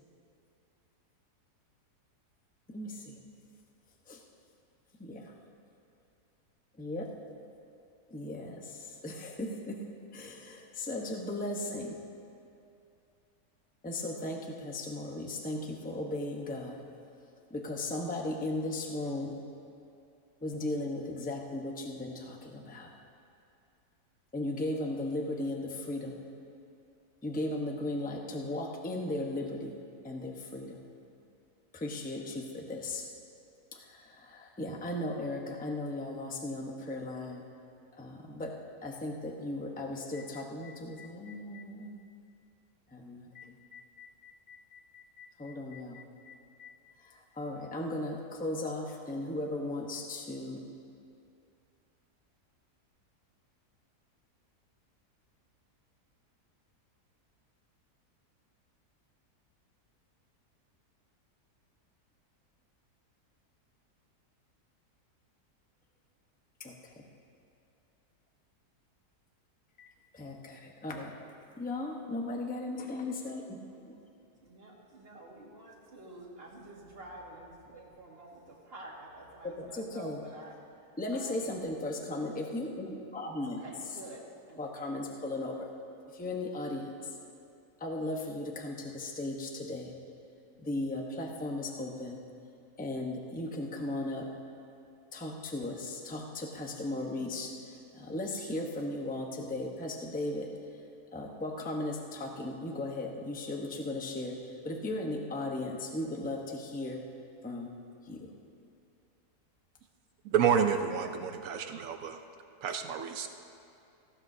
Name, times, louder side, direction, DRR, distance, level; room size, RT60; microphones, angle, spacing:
voice 1, 2.7-3.2 4.1-4.2 5.0-5.3 6.8-7.1 8.1-9.8 10.1-12.0 13.8-16.8 17.5-19.3 20.4-22.9 24.3-26.2 27.2-29.7 30.0-30.8 31.7-33.1 33.7-37.4 38.0-38.6 38.8-42.0 42.9-46.7 47.0-50.6 66.6-67.1 69.8-71.2 71.6-74.0 79.6-80.2 81.0-83.6 84.6-85.7 86.1-87.1 87.8-89.9 90.6-92.2 92.8-94.3 95.1-100.5 101.1-104.4 104.6-107.0 107.4-107.7 108.1-108.3, left 2 dB, 5° left, 1 dB, 0.7 m, -37 dB
voice 2, 74.4-80.5 80.8-81.5 83.4-84.2 84.5-84.6, right 1 dB, 35° right, -3 dB, 2.1 m, -49 dB
voice 3, 110.2-112.2 112.6-113.3, right 7 dB, 65° right, 7 dB, 0.9 m, -29 dB
18.5 x 16.0 x 2.7 m, 2.5 s
omnidirectional pair, 1.7 m